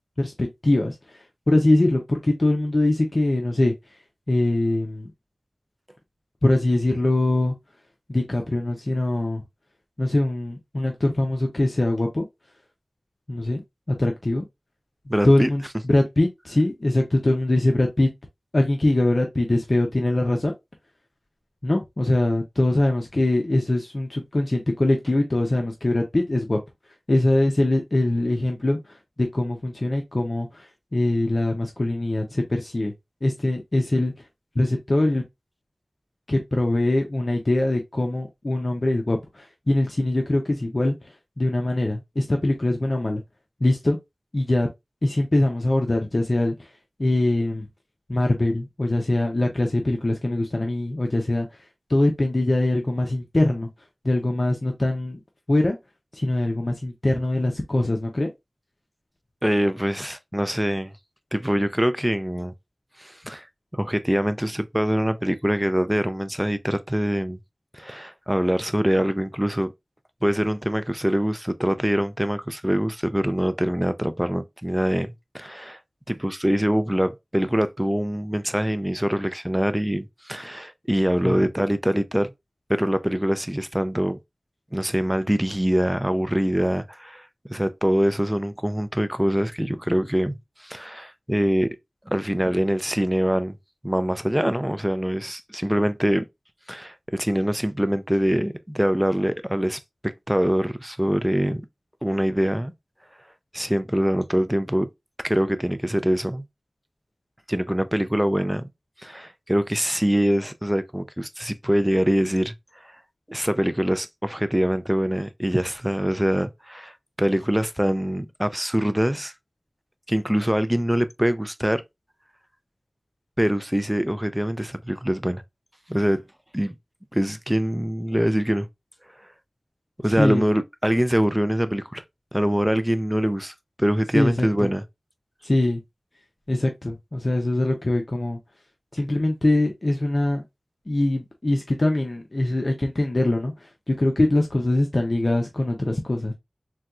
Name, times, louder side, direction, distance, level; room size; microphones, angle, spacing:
voice 1, 0.2-3.7 4.3-5.1 6.4-7.5 8.1-9.4 10.0-12.2 13.3-13.6 13.9-14.4 15.2-18.1 18.5-20.5 21.6-26.6 27.1-32.9 33.2-34.1 34.6-35.2 36.3-43.2 43.6-44.0 44.3-44.7 45.0-46.7 47.0-47.7 48.1-51.5 51.9-53.7 54.0-55.2 55.5-55.8 56.1-58.3 81.2-81.5 130.2-130.4 134.1-134.7 135.4-135.8 136.5-138.4 138.9-140.4 140.9-146.3, left 1 dB, 55° left, 0.6 m, -22 dB
voice 2, 15.1-15.5 59.4-60.9 61.3-62.5 63.0-63.5 63.7-67.4 67.7-69.7 70.2-75.8 76.1-82.3 82.7-84.2 84.7-90.3 90.6-91.8 92.1-93.6 93.8-96.3 96.7-101.6 102.0-102.7 103.5-104.9 105.2-106.4 107.5-108.7 109.0-112.5 113.3-119.3 120.1-121.8 123.4-125.4 125.9-126.2 126.5-126.7 127.1-128.7 130.0-132.0 132.3-134.8, equal, 10° right, 0.4 m, -24 dB
4.1 x 2.3 x 2.3 m
wide cardioid pair, 60°, 0 cm